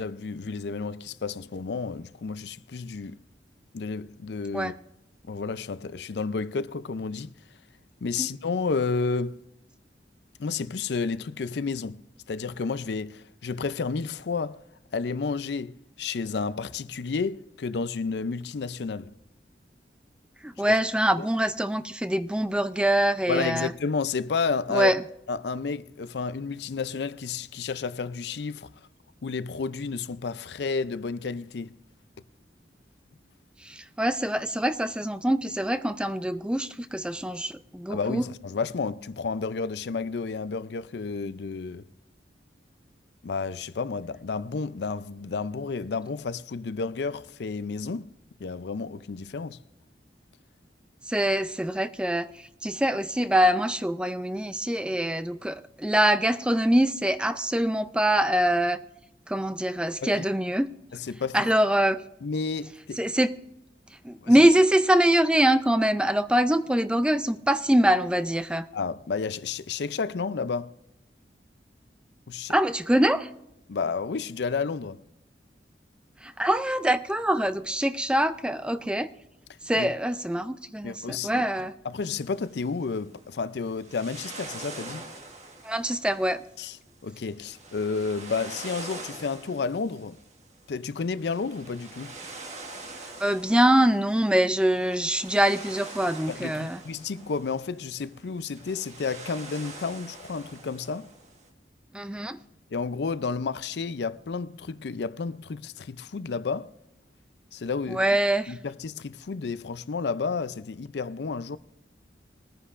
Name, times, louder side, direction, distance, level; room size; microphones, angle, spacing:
voice 1, 0.0-3.2 3.7-4.7 5.3-7.3 8.0-9.4 10.4-12.0 12.3-14.6 14.9-19.1 20.7-20.8 21.2-21.3 23.3-24.9 25.3-28.7 29.2-31.8 37.9-41.9 43.2-48.1 48.4-49.6 60.0-60.2 60.9-61.4 62.2-63.0 64.2-64.4 68.7-70.7 72.3-72.5 73.7-75.0 79.8-79.9 80.8-81.4 81.8-85.1 86.6-86.8 87.0-90.2 90.7-92.2 96.3-101.1 102.7-106.7 107.5-108.0 108.5-111.6, left 4 dB, 70° left, 0.5 m, -31 dB
voice 2, 20.4-23.7 24.7-25.0 33.6-38.2 51.1-58.8 59.3-60.7 61.3-62.0 63.0-63.4 64.0-68.7 72.5-73.3 76.2-79.1 79.6-81.7 85.6-86.4 93.2-96.8 101.9-102.4 107.9-108.5, right 1 dB, 5° right, 0.4 m, -24 dB
sound 1, 82.0-101.5, right 3 dB, 40° right, 1.5 m, -44 dB
21.5 x 9.8 x 2.5 m
head